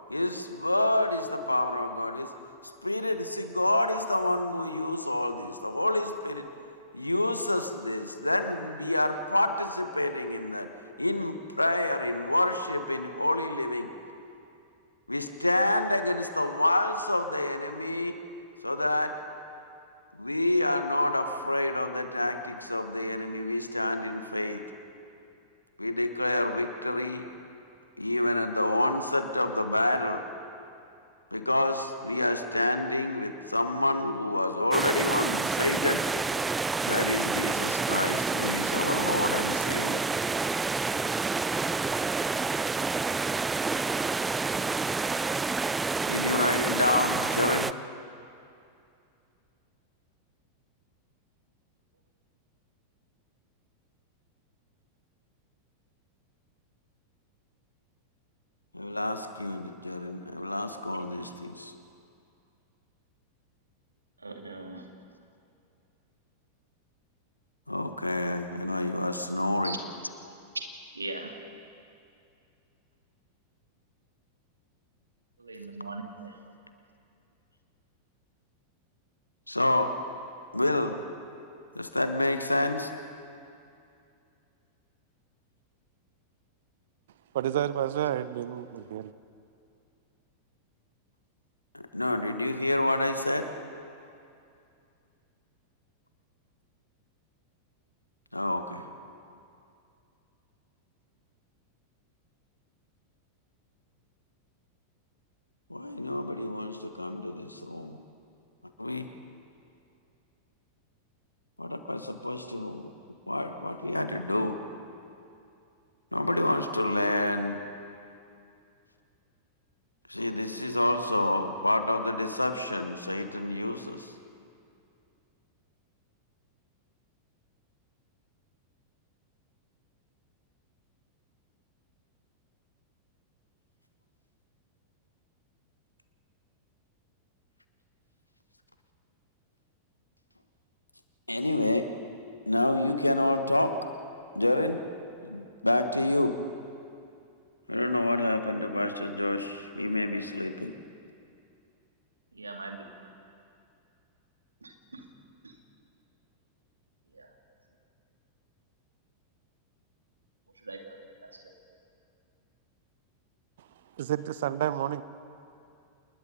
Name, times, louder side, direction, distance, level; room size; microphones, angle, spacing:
voice 1, 0.1-2.3 2.6-6.5 6.9-10.7 11.0-13.9 15.1-18.2 18.6-19.1 20.1-24.6 25.8-27.3 28.0-30.2 31.3-36.0 36.8-40.0 46.1-47.7 58.7-61.7 67.7-69.8 79.5-79.9 80.5-81.0 81.7-82.9 91.7-93.5 98.3-98.8 105.7-108.0 108.8-109.1 111.6-112.9 113.3-114.6 116.1-117.6 120.1-124.1 141.3-141.9 142.5-143.8 144.3-144.8 145.2-146.3 147.7-150.7, left 1 dB, 85° left, 1.3 m, -28 dB
sound 1, 34.7-47.7, right 4 dB, 15° right, 0.5 m, -29 dB
voice 2, 64.2-64.8 69.6-69.8 70.9-71.4 75.4-76.3 152.3-152.8 154.6-154.7 157.1-157.3 160.6-161.0, right 3 dB, 80° right, 2.4 m, -39 dB
voice 3, 87.3-89.1 163.6-163.7 164.0-165.0, right 11 dB, 60° right, 0.8 m, -30 dB
27.5 x 20.5 x 5.4 m
figure-of-eight pair, 90°, 0 cm